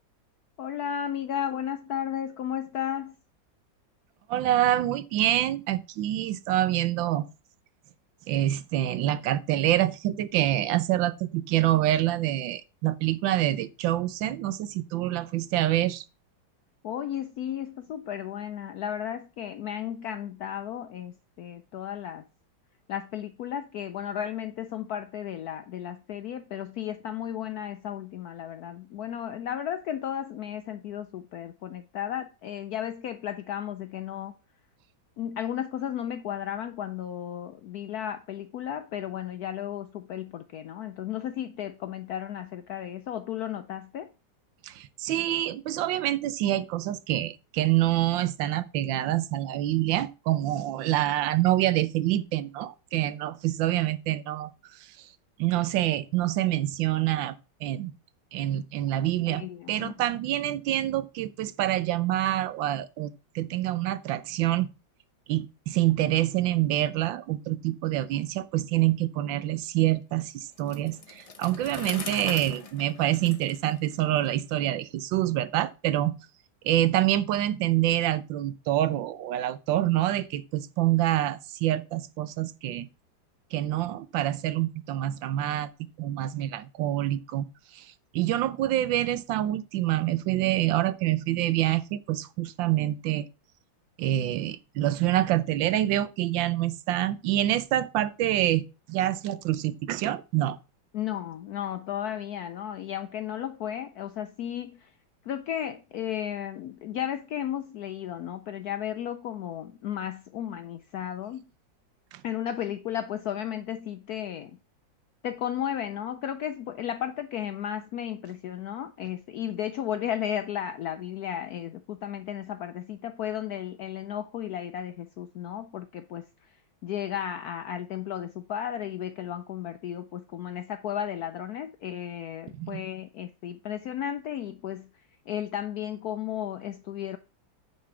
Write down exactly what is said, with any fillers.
Hola amiga, buenas tardes, ¿cómo estás? Hola, muy bien. Aquí estaba viendo este, la cartelera. Fíjate que hace rato que quiero ver la de la película de The Chosen. No sé si tú la fuiste a ver. Oye, sí, está súper buena. La verdad es que me ha encantado este, todas las, las películas que, bueno, realmente son parte de la, de la serie, pero sí, está muy buena esa última, la verdad. Bueno, la verdad es que en todas me he sentido súper conectada. Eh, ya ves que platicábamos de que no, mm, algunas cosas no me cuadraban cuando vi la película, pero bueno, ya luego supe el por qué, ¿no? Entonces, no sé si te comentaron acerca de eso o tú lo notaste. Sí, pues obviamente sí hay cosas que, que no están apegadas a la Biblia, como la novia de Felipe, ¿no? Que no, pues obviamente no, no se, no se menciona en, en, en la En la Biblia, Biblia, pero ¿no? también entiendo que pues para llamar o, a- o que tenga una atracción y se interesen en verla, otro tipo de audiencia, pues tienen que ponerle ciertas historias, aunque obviamente me parece interesante solo la historia de Jesús, ¿verdad? Pero eh, también puedo entender al productor o, o al autor, ¿no? De que pues ponga ciertas cosas que que no, para hacerlo un poquito más dramático, más melancólico. Y yo no pude ver esta última, me fui de, ahora que me fui de viaje, pues justamente eh, lo subí a una cartelera y veo que ya no está. Y en esta parte ya es la crucifixión, no. No, no, todavía, ¿no? Y aunque no lo fue, o sea, sí, creo que eh, ya ves que hemos leído, ¿no? Pero ya verlo como más humanizado en una película, pues obviamente sí te, te conmueve, ¿no? Creo que es la parte que más me impresionó, es, y de hecho volví a leer la, la Biblia eh, justamente en esa partecita, fue donde el, el enojo y la ira de Jesús, ¿no? Porque pues llega a- al templo de su padre y ve que lo han convertido pues como en esa cueva de ladrones, eh, fue este, impresionante y pues él también cómo estuvieron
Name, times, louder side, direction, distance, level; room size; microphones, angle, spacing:
voice 1, 0.6-3.1 16.8-22.2 22.9-34.3 35.2-44.1 59.3-60.2 100.9-104.9 105.2-111.5 112.2-114.6 115.2-126.5 126.8-134.9 135.3-137.2, left 10 dB, 75° left, 0.9 m, -34 dB
voice 2, 4.3-7.3 8.3-16.0 44.6-54.5 55.0-55.1 55.4-57.9 58.3-64.7 65.3-76.1 76.6-82.9 83.5-87.4 87.7-87.9 88.1-93.3 94.0-100.6 112.1-112.2 132.5-132.8, right 14 dB, 75° right, 1.4 m, -26 dB
Bicycle, 70.6-74.4, left 4 dB, 35° left, 0.5 m, -41 dB
9.3 x 4.2 x 5.9 m
omnidirectional pair, 2.1 m